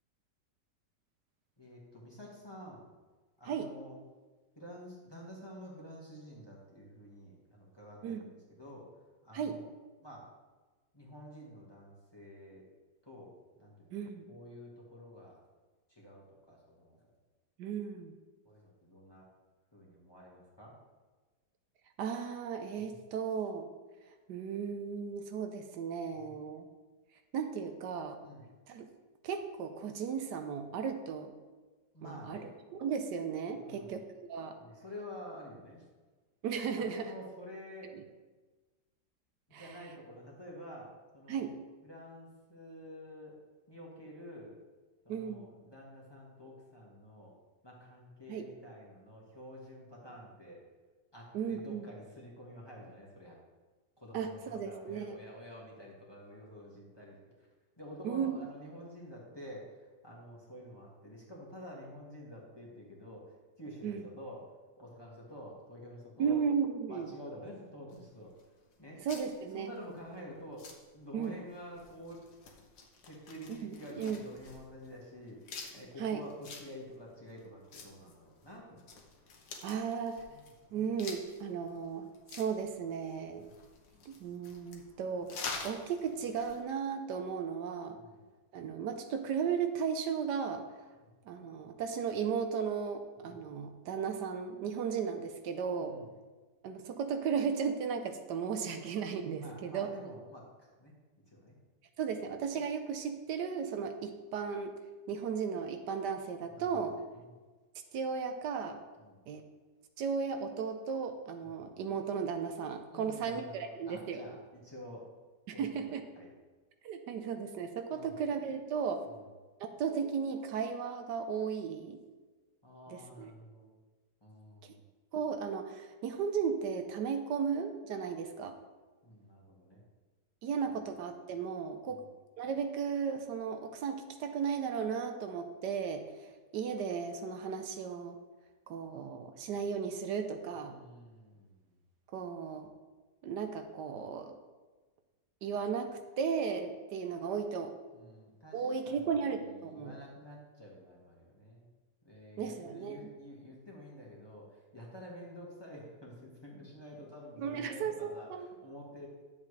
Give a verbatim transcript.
えっと、美咲さん、あはい。の、フランス、旦那さんはフランス人だっていうふうにあの伺っうん。てるんですけど、あはい。の、まあ、日本人の男性と、なんていうのかな、うん。こういうところが違うとか、その、うん。こういうのってどんなふうに思われますか？ああ、えーっと、うーん、そうですね。うん、なんていうか、うん、多分結構個人差もあると、まあ、あるまあね、と思うんですよね、結局は。うん、それはあるよね。まあ、その、それじゃないところ、例えば、その、はい。フランスにおける、そうん。の、旦那さんと奥さんの、まあ、関係みはい。たいのの標準パターンってあっうん。て、どっかに刷り込みは入るじゃないそりゃ。子供あ、そうでの頃から親、すね。親、親を見たりとか、よそを知ったりとか。で、男の、あうん。の、日本人だって、あの、そういうのもあって、で、しかもただ日本人だってって言うけど、九州の人うん。と、大阪の人と、東京の人うと、まあ違ん。うだろうね、東北の人と。ね。そうですそんなのもね。考えると、どの辺うん。がこう、決定的に違うかっうん。うん。てどの辺も同じだし、えここははい。こっちがいいとか違いとかってどうなんだろうなと思って。ああ、うん。あの、そうですね。うーんと、大きく違うなと思うのは、うん。あの、まあ、ちょっと比べる対象が、あの、私の妹の、あうん。の、旦那さん、日本人なんですけど、うん。あの、そこと比べちゃってなんかちょっと申し訳ないんですまあまあ、でけど、も、まあ、ね、一応ね。そうですね。私がよく知ってる、その一般、日本人の一般男性だと、まあそうだよね。父親か、うん。え、父親、弟、あの、妹の旦那さん、このうん。さんにんくらいなるほど。あ、んですよ。じゃあ、一応、OK。はい。はい、そうですね。そこと比べうん。ると、うん。圧倒的に会話が多いでああ、なるすね。ほど。う結ん。構、あの、日本人って溜め込むじゃないですか。うん、なるほどね。嫌なことがあっても、うん。こう、なるべく、その、奥さん聞きたくないだろうなと思って、家でその話を、こう、しないようにするとうか、ん。こう、なんかこう、言わなくてっていうのが多いと、うん、多い確か傾向にあるとに言わな思くなっちゃう場合もあるよね。で、うん。ですよ言って、言う、ね。言う、言ってもいいんだけど、やたらめんどくさいあの説明をしないと多分うん、そう難しいとかさ、そうそう。思って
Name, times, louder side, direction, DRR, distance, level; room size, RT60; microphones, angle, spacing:
voice 1, 1.6-2.8 3.4-4.0 4.5-8.9 9.2-9.6 10.0-10.3 10.9-12.6 13.0-13.9 14.3-15.4 15.9-17.0 18.4-19.3 19.7-20.7 22.8-23.0 26.2-26.4 28.2-28.4 31.9-32.5 33.5-33.9 34.6-35.8 36.7-37.9 39.5-41.5 41.8-43.4 43.7-44.5 45.0-47.3 47.6-50.6 51.1-53.4 54.0-57.5 57.8-66.4 66.9-68.3 68.8-69.0 69.5-72.2 73.0-78.8 80.3-80.5 83.3-83.4 87.9-88.2 90.9-91.1 93.2-93.4 95.8-96.1 99.4-100.9 101.3-101.5 106.6-106.8 107.1-107.3 109.0-109.3 112.9-115.1 115.5-116.3 117.9-118.2 119.0-119.3 122.6-123.7 124.2-124.8 129.0-129.8 130.6-130.8 131.8-132.0 140.5-141.7 147.9-151.6 152.0-159.1, equal, 15° left, -4 dB, 1.6 m, -49 dB
voice 2, 13.9-14.2 17.6-18.1 22.0-23.7 24.3-26.7 27.3-28.2 28.7-28.9 29.2-31.3 32.0-32.4 32.8-34.6 36.4-37.0 37.9-38.0 39.5-39.8 41.3-41.6 45.1-45.5 48.3-48.5 51.3-51.9 54.1-55.2 58.0-58.4 63.8-64.1 66.2-67.1 69.0-69.7 71.1-71.3 73.6-74.2 76.0-76.2 79.6-80.2 80.7-83.4 84.1-88.0 88.5-90.6 91.3-96.0 96.6-99.9 102.0-104.7 105.1-106.9 107.9-108.8 109.3-109.4 110.0-114.2 115.5-116.0 116.8-119.0 119.6-122.0 122.9-123.3 124.6-124.7 125.1-128.6 130.4-132.0 132.4-138.2 138.7-140.8 142.1-142.7 143.2-144.3 145.4-147.8 148.5-149.9 152.4-153.1 157.4-158.5, right 6 dB, 80° right, 6 dB, 1.3 m, -35 dB
sound 1, 67.9-86.6, left 4 dB, 75° left, 1.6 m, -49 dB
10.5 x 7.4 x 3.3 m, 1.3 s
omnidirectional pair, 1.8 m